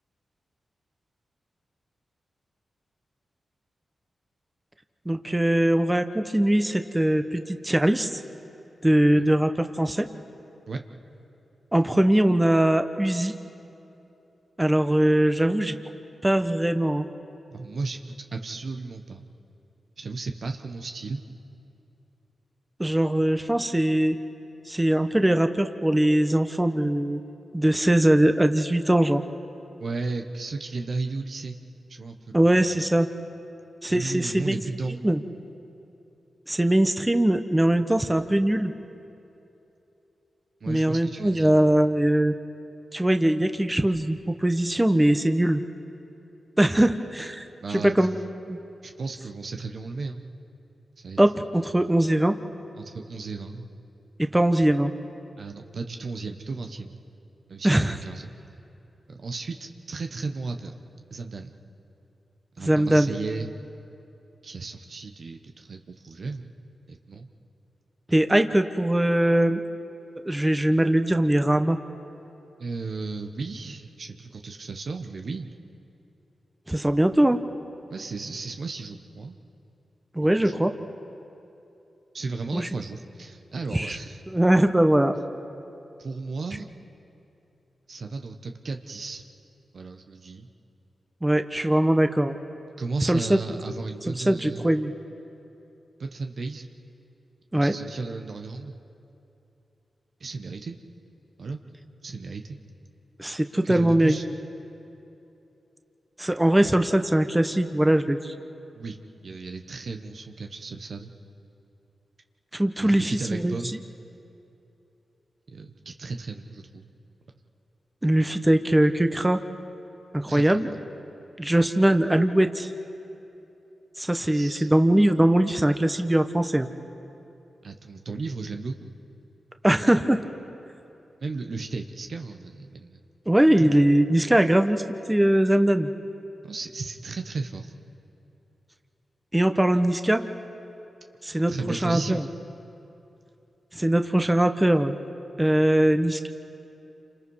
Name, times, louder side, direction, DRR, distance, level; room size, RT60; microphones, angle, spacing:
voice 1, 5.0-8.1 8.8-10.1 11.7-13.3 14.6-15.7 16.2-17.1 22.8-24.2 24.7-27.2 27.5-29.2 32.3-33.1 33.8-34.6 35.0-35.2 36.5-38.7 40.7-42.3 42.9-45.6 46.6-47.5 47.8-48.2 48.5-48.6 51.2-52.3 54.2-54.9 57.6-57.9 62.6-63.2 68.1-69.6 70.2-71.8 76.7-77.4 80.1-80.7 82.5-82.7 83.7-84.0 84.3-85.1 91.2-92.3 93.1-93.4 94.1-94.9 97.5-97.7 103.2-104.2 106.2-108.3 112.5-113.6 118.0-119.4 120.1-120.7 121.4-122.7 124.0-126.7 129.6-130.2 133.3-134.8 135.1-135.9 139.3-140.2 141.2-142.3 143.7-144.9 145.4-146.3, right 1 dB, 15° right, 8 dB, 1.3 m, -21 dB
voice 2, 17.5-19.3 20.0-21.2 29.8-31.6 31.9-32.9 33.9-35.0 40.6-41.5 47.6-48.1 48.8-50.3 51.0-51.7 52.7-53.7 55.4-57.0 57.5-58.3 59.1-60.7 61.1-61.5 62.6-63.5 64.4-66.5 66.9-67.3 72.6-75.5 77.9-79.4 80.2-80.7 82.1-84.2 86.0-86.7 87.9-89.2 89.7-90.5 92.8-94.8 96.0-96.7 97.5-98.7 100.2-100.8 101.4-101.6 102.0-102.6 103.6-104.2 108.7-109.0 109.2-111.1 112.8-113.8 115.5-116.9 120.3-120.8 124.3-124.7 127.6-128.9 131.2-133.0 133.6-133.7 136.4-137.7 141.5-142.2, right 3 dB, 65° right, 5 dB, 1.2 m, -35 dB
28.5 x 26.5 x 4.9 m, 2.9 s
supercardioid pair, 40°, 0 cm